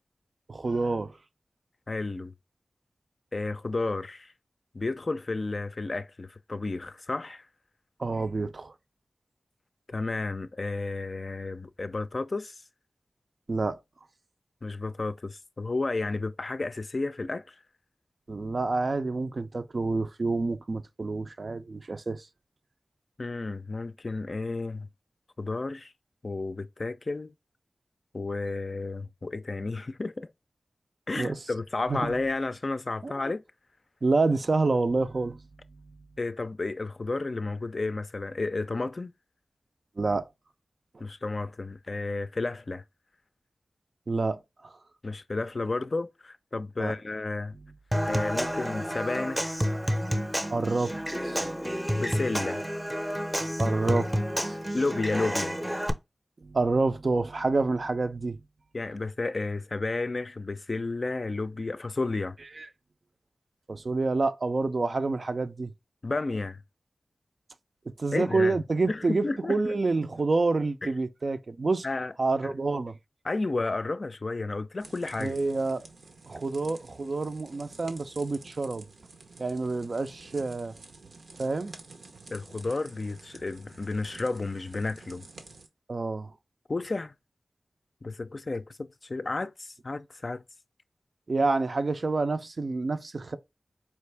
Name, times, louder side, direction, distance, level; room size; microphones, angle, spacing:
voice 1, 0.5-1.1 8.0-8.7 13.5-13.8 18.3-22.3 31.2-31.4 31.9-32.2 33.0-33.1 34.0-35.4 40.0-40.3 44.1-44.7 46.8-46.9 48.0-48.1 50.5-51.5 53.6-54.1 54.4-54.6 56.4-58.4 62.6-62.7 63.7-65.7 68.0-71.9 72.2-73.0 75.2-75.9 76.3-78.9 79.4-80.7 81.4-81.7 85.9-86.3 91.3-93.4, right 3 dB, 60° right, 0.4 m, -28 dB
voice 2, 1.9-2.3 3.3-4.3 4.7-7.4 9.9-12.6 14.6-17.6 23.2-24.9 25.4-25.9 26.2-27.3 28.1-30.3 31.1-33.4 36.2-39.1 41.0-42.8 45.0-47.6 48.1-49.6 52.0-52.6 54.7-55.6 58.7-62.4 66.0-66.6 68.1-68.6 68.9-69.8 70.8-70.9 71.8-72.1 72.4-72.5 73.2-75.3 82.3-85.2 86.7-87.1 88.0-90.4, left 3 dB, 50° left, 0.4 m, -32 dB
Human voice / Acoustic guitar / Percussion, 47.9-55.9, equal, 5° right, 0.6 m, -29 dB
sound 1, 74.8-85.7, right 3 dB, 90° right, 0.8 m, -50 dB
4.5 x 2.4 x 3.3 m
cardioid pair, 50°, 0 cm